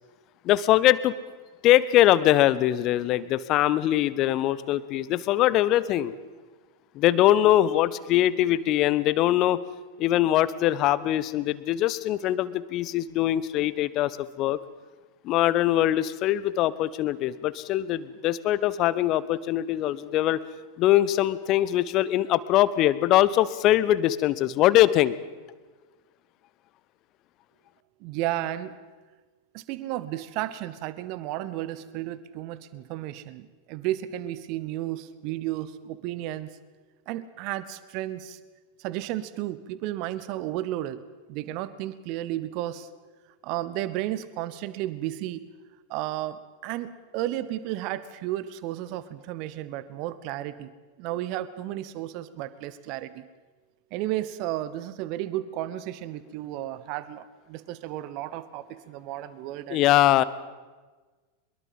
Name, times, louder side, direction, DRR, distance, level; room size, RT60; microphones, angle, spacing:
voice 1, 0.4-1.2 1.6-6.1 6.9-9.6 10.0-14.6 15.2-20.4 20.8-25.1 59.7-60.2, left 14 dB, 35° left, 17 dB, 1.0 m, -22 dB
voice 2, 28.0-28.7 29.5-36.5 37.1-38.4 38.8-41.0 41.3-42.9 43.4-45.4 45.9-50.7 51.0-53.3 53.9-59.8, right 14 dB, 45° right, 16 dB, 1.1 m, -33 dB
23.5 x 22.0 x 7.6 m, 1.3 s
figure-of-eight pair, 90°, 0 cm